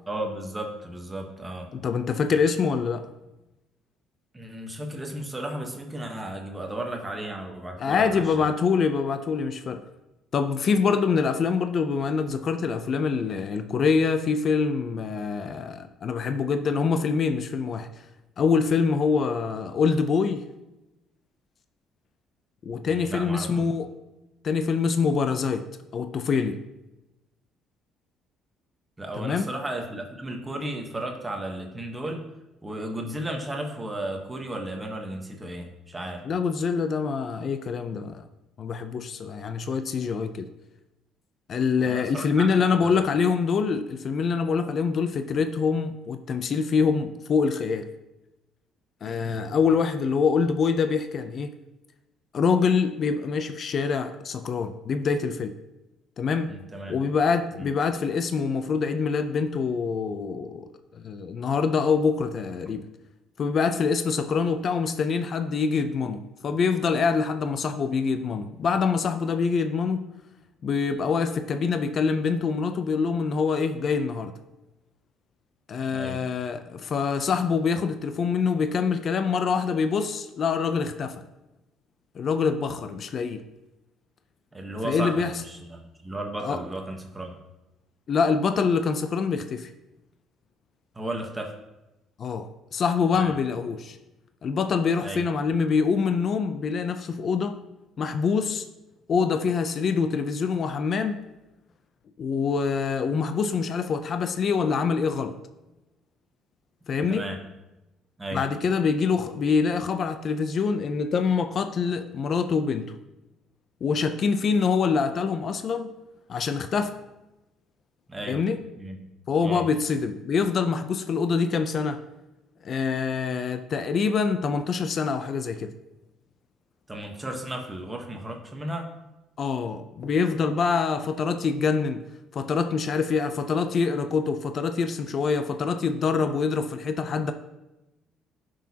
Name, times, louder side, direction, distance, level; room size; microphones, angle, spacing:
voice 1, 0.1-1.7 2.5-2.6 4.3-8.5 22.8-23.7 29.0-32.2 32.6-36.2 41.8-43.0 56.4-57.0 57.6-57.7 75.9-76.2 84.5-87.4 90.9-91.5 93.2-93.3 95.0-95.3 107.1-107.4 108.2-108.4 118.1-118.4 118.8-119.0 119.4-119.6 126.9-128.9, right 1 dB, 10° right, 1.1 m, -34 dB
voice 2, 1.8-3.1 7.8-9.8 10.3-17.9 18.4-20.5 22.6-23.9 24.4-25.7 25.9-26.6 29.2-29.5 36.2-38.3 38.6-40.5 41.5-47.9 49.0-51.5 52.3-55.5 56.2-56.5 56.9-62.8 63.4-70.1 70.6-74.3 75.7-81.2 82.2-83.4 84.8-85.3 86.4-86.6 88.1-89.7 92.2-94.0 94.4-97.6 98.0-98.6 99.1-101.2 102.2-105.4 106.9-107.3 108.3-112.9 113.8-115.9 116.3-117.0 118.3-118.6 119.3-122.0 122.6-125.7 129.4-132.0 132.3-137.3, left 5 dB, 35° left, 0.5 m, -25 dB
15.5 x 6.2 x 2.8 m
cardioid pair, 175°, 0 cm